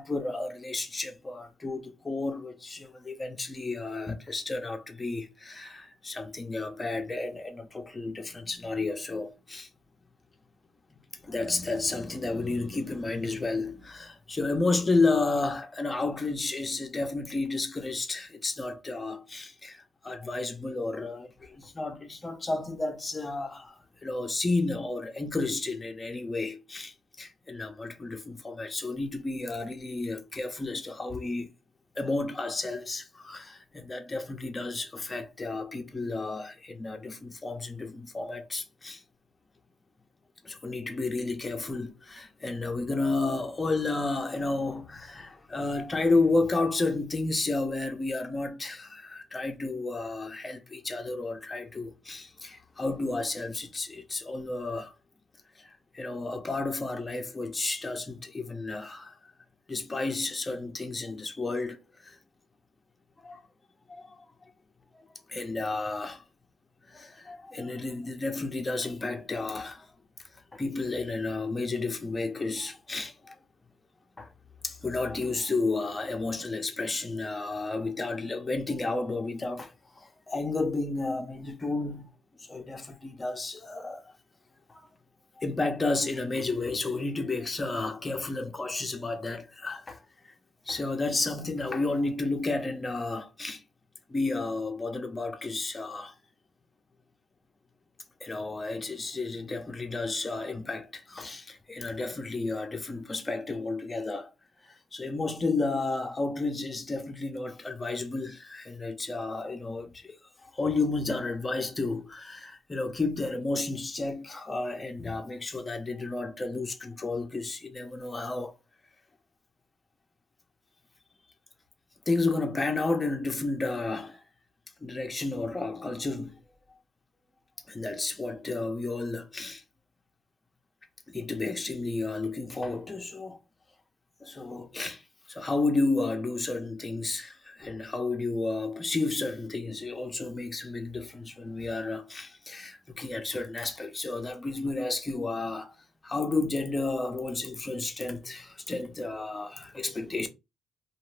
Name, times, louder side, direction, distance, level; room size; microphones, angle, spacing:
voice 1, 0.0-9.7 10.9-31.5 32.0-39.0 40.4-55.0 55.6-59.2 59.7-62.2 63.2-63.4 63.9-64.5 64.9-66.2 66.9-69.9 70.5-73.4 74.2-74.3 74.6-82.1 82.4-84.1 84.7-84.9 85.4-90.3 90.7-93.6 94.1-96.1 98.2-104.3 104.9-110.2 110.4-118.5 122.1-124.2 124.8-126.4 127.7-129.6 131.1-133.4 134.2-135.0 135.3-145.7 146.0-150.3, left 3 dB, 25° left, 0.8 m, -32 dB
2.6 x 2.5 x 3.3 m
cardioid pair, 90°, 0 cm